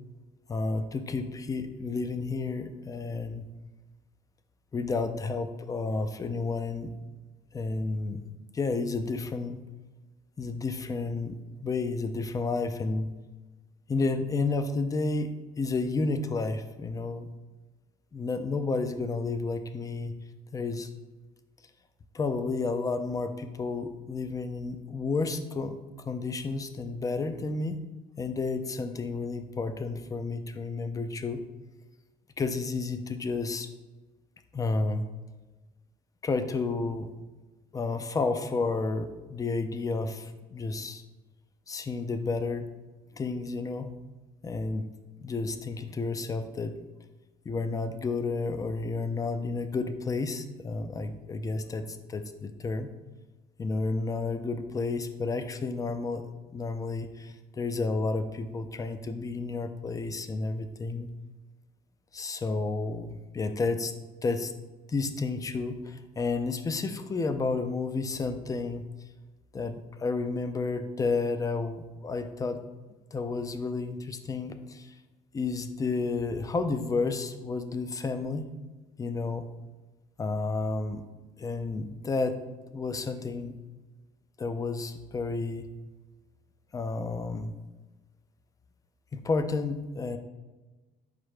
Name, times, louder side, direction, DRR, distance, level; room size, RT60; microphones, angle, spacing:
voice 1, 0.5-3.4 4.7-6.9 7.5-8.2 8.5-9.6 10.4-13.1 13.9-17.3 18.1-20.1 20.5-20.9 22.1-25.7 26.1-27.8 28.2-31.4 32.4-33.7 34.5-35.1 36.2-37.1 37.7-41.0 41.7-42.7 43.1-43.9 44.4-44.9 45.2-46.7 47.5-52.9 53.6-56.2 56.5-61.1 62.1-63.9 64.2-64.5 64.9-68.8 69.5-72.6 73.1-74.9 75.3-78.5 79.0-79.5 80.2-81.0 81.4-82.4 82.7-83.6 84.4-85.7 86.7-87.5 89.1-90.2, left 3 dB, 20° left, 9 dB, 0.3 m, -31 dB
4.9 x 2.1 x 4.7 m, 1.2 s
cardioid pair, 110°, 17 cm